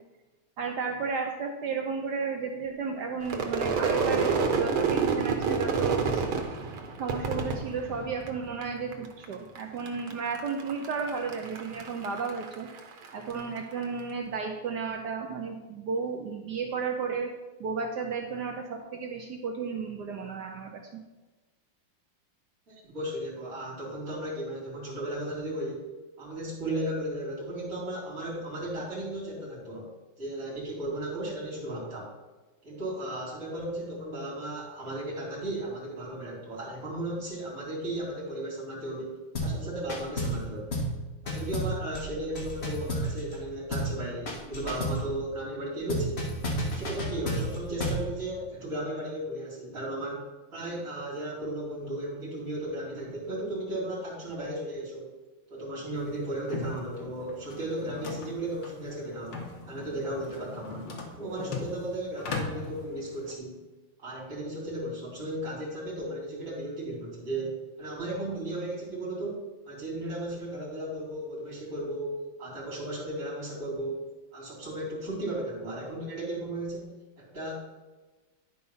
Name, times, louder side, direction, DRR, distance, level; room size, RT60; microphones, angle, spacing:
voice 1, 0.6-6.2 7.0-12.7 13.1-17.3 17.6-20.8, right 5 dB, 65° right, 3 dB, 1.2 m, -33 dB
Crowd / Fireworks, 3.2-8.6 8.9-9.6 9.9-13.4, right 5 dB, 90° right, 1.9 m, -29 dB
voice 2, 22.7-25.8 26.2-29.9 30.2-32.1 32.6-40.7 41.2-46.2 46.7-55.1 55.5-59.4 59.7-60.8 61.2-63.6 64.0-69.4 69.6-77.6, right 1 dB, 40° right, -4 dB, 3.5 m, -35 dB
sound 1, 39.3-39.6 39.9-40.4 40.7-41.0 41.3-43.4 43.7-44.0 44.3-45.1 45.9-48.1, equal, 35° left, 1.6 m, -31 dB
sound 2, 55.9-63.3, left 4 dB, 65° left, 2.0 m, -39 dB
11.0 x 4.6 x 5.5 m, 1.2 s
omnidirectional pair, 2.2 m